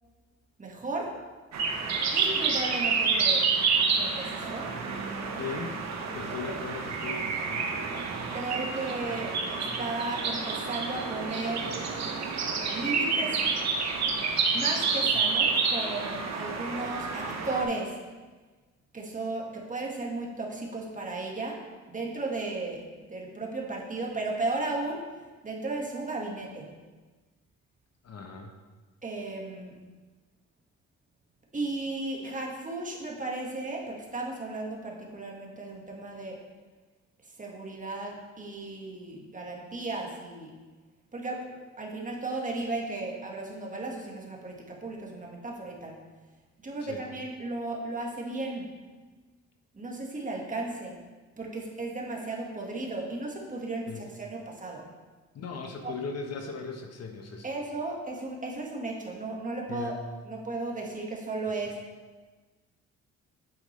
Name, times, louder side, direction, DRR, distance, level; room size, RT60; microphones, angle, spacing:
voice 1, 0.6-1.1 2.1-3.5 4.0-4.7 6.2-6.5 8.3-11.7 12.7-13.4 14.5-17.9 18.9-21.6 21.9-22.8 23.1-25.0 25.4-26.7 29.0-29.8 31.5-36.4 37.4-40.5 41.1-41.5 41.8-46.0 46.6-48.7 49.7-51.0 51.4-54.8 55.8-55.9 57.4-60.0 60.2-61.8, right 2 dB, 25° right, -1 dB, 1.8 m, -35 dB
sound 1, 1.5-17.6, right 5 dB, 60° right, 1.2 m, -29 dB
voice 2, 5.4-5.7 6.1-7.7 28.0-28.5 46.8-47.0 53.9-54.0 55.3-57.4 59.7-60.0, left 4 dB, 55° left, 4 dB, 1.1 m, -38 dB
9.0 x 8.1 x 3.3 m, 1.3 s
cardioid pair, 90°, 30 cm